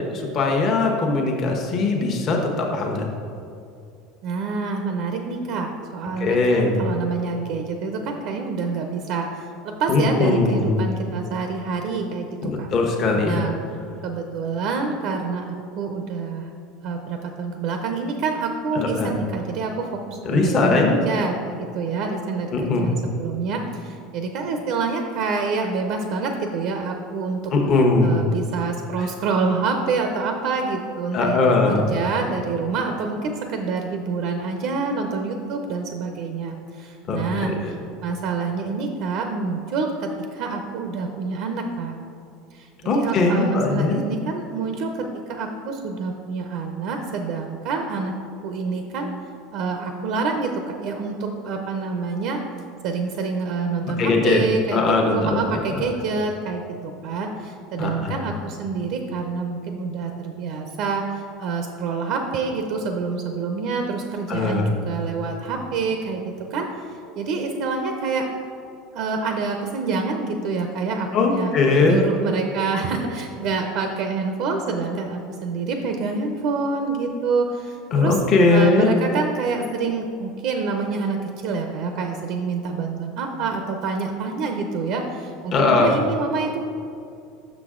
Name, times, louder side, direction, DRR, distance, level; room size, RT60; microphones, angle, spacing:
voice 1, 0.1-3.1 6.2-6.7 9.9-10.9 12.4-13.4 18.7-19.1 20.2-20.9 22.5-22.9 27.5-28.3 31.1-31.9 37.1-37.7 42.8-44.0 54.0-54.4 54.7-55.4 55.7-55.8 57.8-58.1 64.3-64.7 71.1-72.0 77.9-78.9 85.5-86.0, left 3 dB, 40° left, 0 dB, 1.0 m, -20 dB
voice 2, 4.2-12.3 12.6-12.7 13.2-13.6 14.0-16.5 16.8-27.5 28.0-41.9 42.5-48.2 48.4-49.1 49.5-52.4 52.8-68.3 68.9-71.5 71.8-78.2 78.5-86.6, right 4 dB, 65° right, 4 dB, 0.6 m, -27 dB
6.3 x 6.1 x 3.7 m, 2.5 s
supercardioid pair, 115°, 0 cm